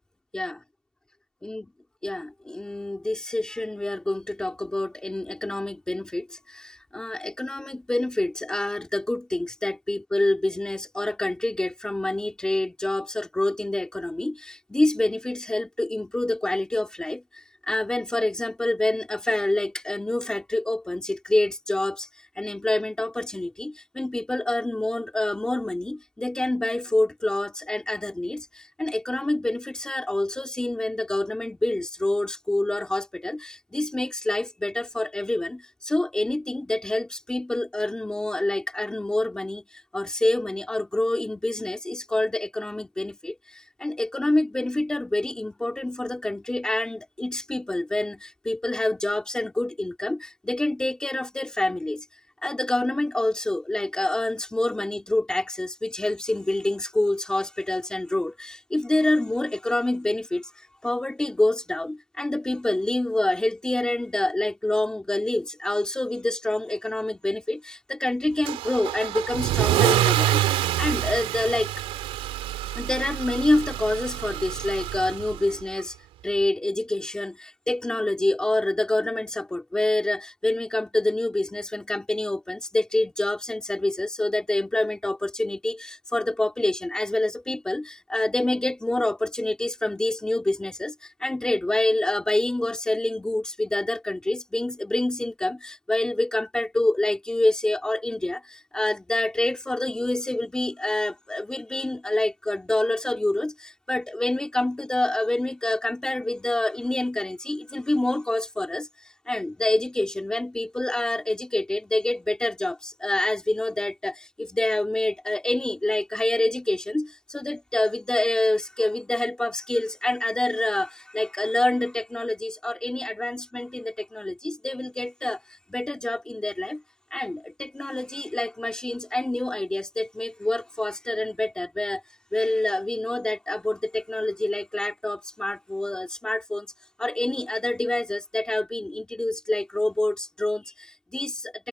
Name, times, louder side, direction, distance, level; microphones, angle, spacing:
voice 1, 2.0-52.1 52.4-71.7 72.7-76.0 76.2-126.8 127.1-132.0 132.3-136.7 137.0-141.7, left 1 dB, 10° left, 3.6 m, -27 dB
Car / Engine starting / Accelerating revving vroom, 68.5-75.6, right 14 dB, 80° right, 3.4 m, -26 dB
cardioid pair, 165°, 10 cm